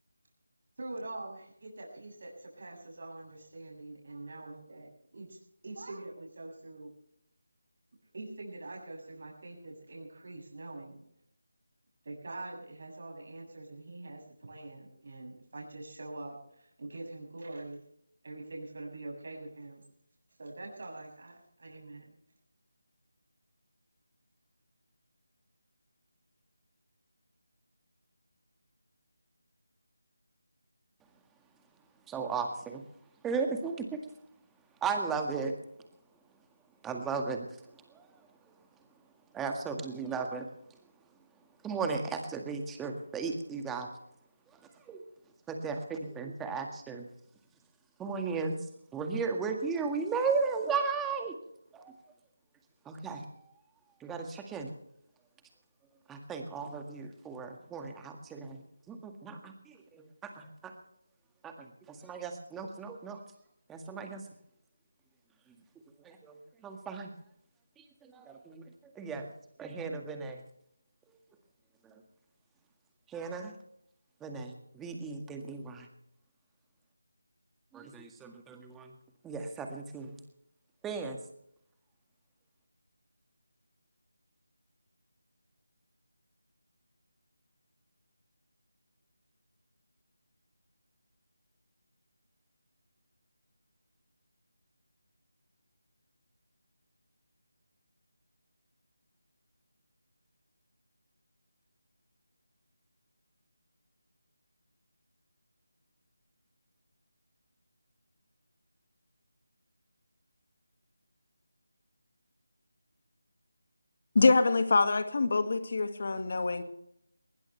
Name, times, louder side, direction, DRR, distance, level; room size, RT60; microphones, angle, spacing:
voice 1, 0.8-6.9 8.1-11.0 12.0-17.8 18.2-19.8 20.4-22.1, right 2 dB, 55° right, -1 dB, 7.4 m, -44 dB
voice 2, 32.1-32.8 33.2-34.0 34.8-35.5 36.8-37.5 37.9-38.1 39.3-40.5 41.6-43.9 44.9-45.0 45.5-47.1 48.0-48.6 48.9-51.4 51.7-51.9 52.9-53.2 54.0-54.7 56.1-60.7 61.4-63.2 63.7-64.2 66.0-66.4 66.6-67.1 67.8-67.9 68.1-68.6 69.0-69.3 69.6-70.4 71.8-71.9 73.1-73.5 74.2-75.9 77.7-78.9 79.2-80.2 80.8-81.2, right 5 dB, 5° right, 4 dB, 1.8 m, -35 dB
voice 3, 114.1-116.6, left 3 dB, 50° left, 9 dB, 2.0 m, -25 dB
20.5 x 19.5 x 3.3 m, 0.74 s
figure-of-eight pair, 165°, 0 cm